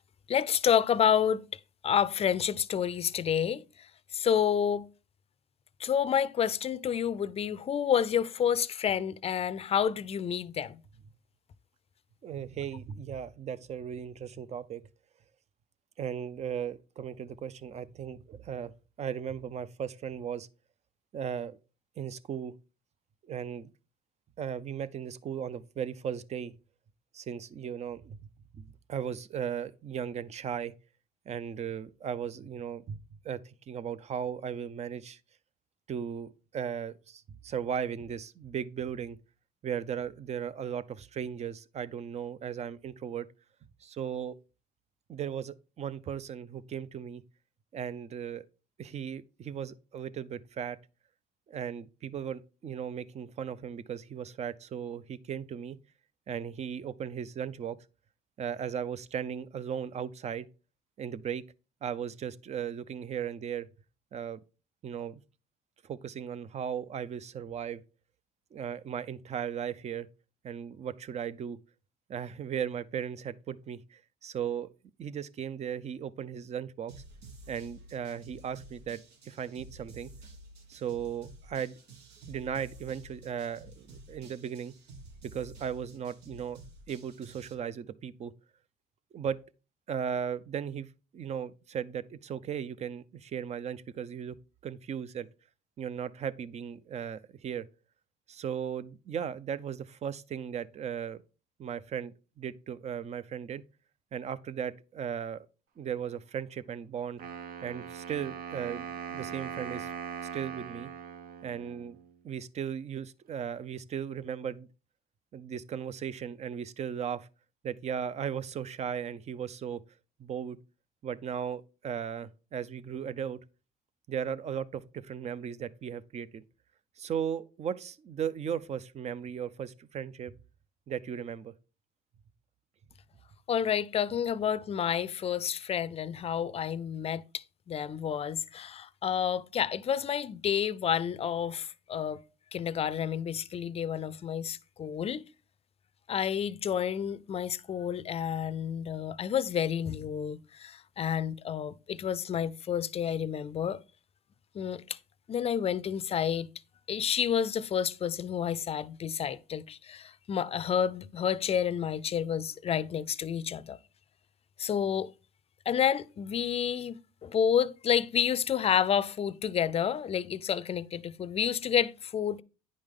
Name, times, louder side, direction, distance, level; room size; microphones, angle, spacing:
voice 1, 0.3-4.9 5.8-10.8 133.5-142.2 142.5-145.2 146.1-153.8 154.5-155.0 155.3-156.5 156.9-163.8 164.6-165.1 165.7-172.4, left 8 dB, 35° left, 0.5 m, -29 dB
voice 2, 12.2-14.8 16.0-18.7 19.0-20.5 21.1-21.6 22.0-22.5 23.3-23.7 24.4-26.5 27.1-28.2 28.5-30.7 31.3-33.4 33.7-35.2 35.9-39.2 39.6-43.3 43.8-44.4 45.1-47.2 47.7-48.4 48.8-50.8 51.5-55.8 56.3-57.8 58.4-60.4 61.0-61.4 61.8-63.7 64.1-64.4 64.8-65.2 65.8-67.8 68.5-70.1 70.4-71.6 72.1-74.7 75.0-76.9 77.5-79.0 79.3-80.1 80.7-81.7 82.3-84.7 85.3-86.6 86.9-88.3 89.1-89.4 89.9-90.9 91.1-94.3 94.6-95.3 95.8-97.6 98.3-101.2 101.6-103.6 104.1-105.5 105.8-107.2 107.6-108.9 109.1-109.9 110.3-110.9 111.4-112.0 112.2-114.7 115.3-117.3 117.6-119.8 120.2-120.6 121.0-123.4 124.1-126.4 127.0-130.3 130.9-131.5, right 8 dB, 40° right, 0.6 m, -36 dB
sound 1, 76.9-87.5, right 2 dB, 85° right, 1.8 m, -51 dB
Wind instrument woodwind instrument, 107.2-112.2, right 7 dB, 60° right, 0.9 m, -41 dB
9.8 x 5.2 x 3.7 m
cardioid pair, 110°, 17 cm